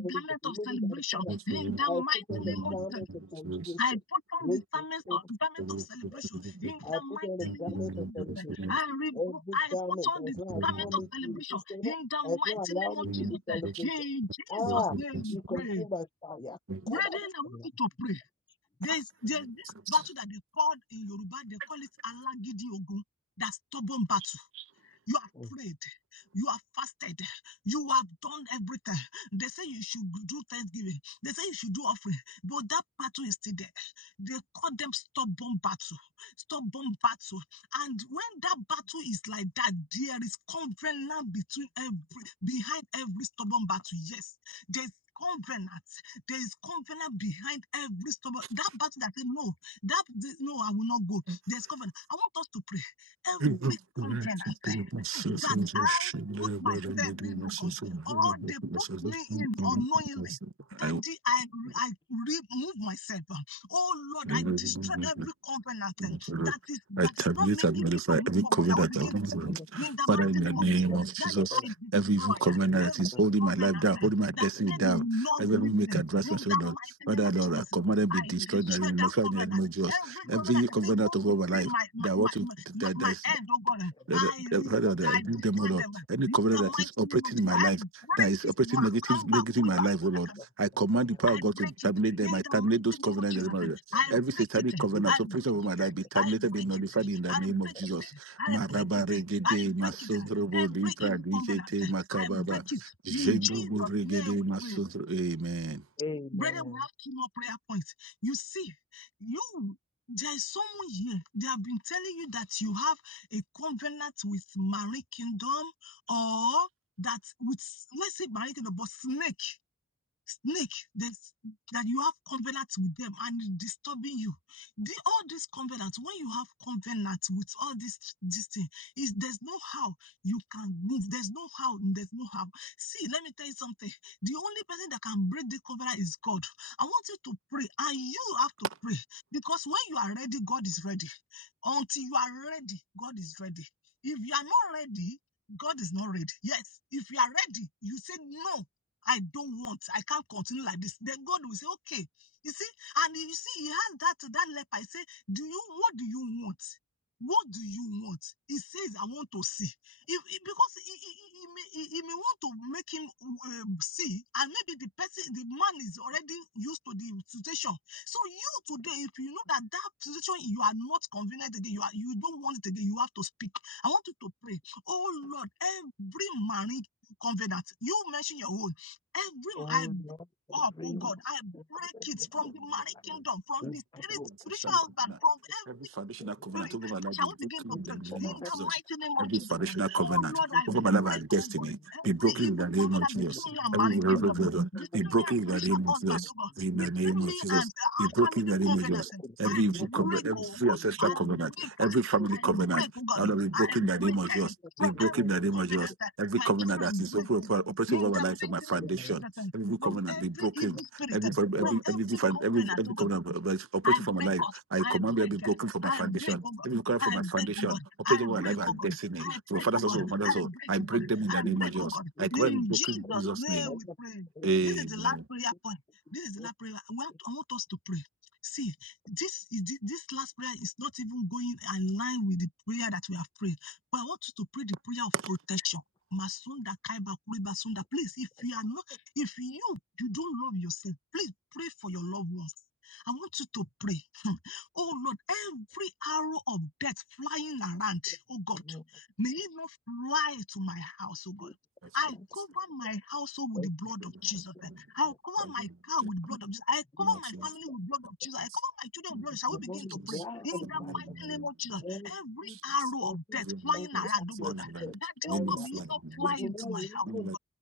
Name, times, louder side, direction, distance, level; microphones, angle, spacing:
voice 1, 0.0-3.1 3.8-15.9 16.9-18.2 18.8-23.0 23.4-24.4 25.1-52.9 53.2-53.8 54.0-54.8 55.1-56.1 56.4-57.8 58.1-60.4 60.8-71.9 72.2-72.5 72.8-73.1 73.4-74.1 74.4-77.6 78.1-79.6 79.9-81.2 81.5-84.8 85.0-85.3 85.6-90.4 91.3-91.9 92.2-95.4 95.8-96.8 97.3-98.1 98.4-102.8 103.1-104.8 106.3-109.8 110.1-116.7 117.0-119.6 120.3-121.2 121.4-139.0 139.3-143.7 144.0-145.2 145.5-146.6 146.9-148.6 149.0-152.1 152.4-156.7 157.2-176.9 177.2-180.1 180.5-184.2 184.5-185.7 186.5-191.7 191.9-202.0 202.3-205.3 205.5-207.6 207.9-208.8 209.1-209.5 209.8-211.4 211.6-213.1 213.8-214.5 214.8-215.6 215.8-216.7 217.0-224.3 224.6-225.8 226.1-228.1 228.4-235.8 236.1-242.5 242.8-251.5 251.9-267.4, left 3 dB, 80° left, 7.4 m, -34 dB
voice 2, 1.3-1.8 2.3-2.8 3.4-3.8 5.6-6.7 7.4-8.8 10.5-10.8 13.0-13.3 13.6-13.7 14.7-15.2 16.7-16.9 51.3-51.4 53.4-59.8 60.2-60.3 60.7-61.0 64.3-65.3 66.0-66.5 67.0-71.6 71.9-75.0 75.4-76.7 77.1-80.0 80.3-81.7 82.0-83.1 84.1-85.8 86.1-87.8 88.2-90.3 90.6-93.8 94.1-102.6 103.1-105.8 185.8-187.3 187.6-188.8 189.2-190.3 190.7-191.8 192.0-193.4 193.7-196.2 196.6-197.6 198.0-199.0 199.4-202.9 203.2-204.5 204.8-205.9 206.2-209.2 209.5-210.8 211.1-214.4 214.7-217.8 218.1-223.7 224.4-225.2 235.1-235.2 255.6-255.7 257.0-257.2 259.1-259.2 260.0-260.2 260.9-261.4 262.5-262.6 263.5-263.6 263.9-264.0 264.4-264.9 265.3-266.3 267.1-267.4, right 3 dB, 80° right, 1.0 m, -29 dB
voice 3, 2.3-3.0 3.3-3.8 4.4-4.6 5.1-5.2 6.8-8.5 9.2-9.3 9.7-11.1 11.5-11.9 12.2-13.1 13.5-13.9 14.5-14.9 15.3-16.6 16.9-17.0 69.5-69.6 70.9-71.0 71.4-71.6 102.5-102.6 106.0-106.5 179.6-179.9 180.8-181.0 181.9-182.1 183.6-183.7 184.2-184.3 184.7-184.8 186.2-186.3 188.4-188.5 200.0-200.1 201.0-201.1 208.0-208.1 211.6-211.7 220.0-220.1 221.4-221.6 222.2-222.5 223.7-223.8 224.4-224.5 226.4-226.5 248.7-248.8 251.4-251.5 253.6-253.7 259.7-259.8 260.1-260.6 261.8-262.1 262.4-262.6 263.0-263.2 263.7-263.9 264.4-264.5 264.8-264.9 265.2-265.7 266.4-267.4, left 2 dB, 20° left, 0.5 m, -36 dB
head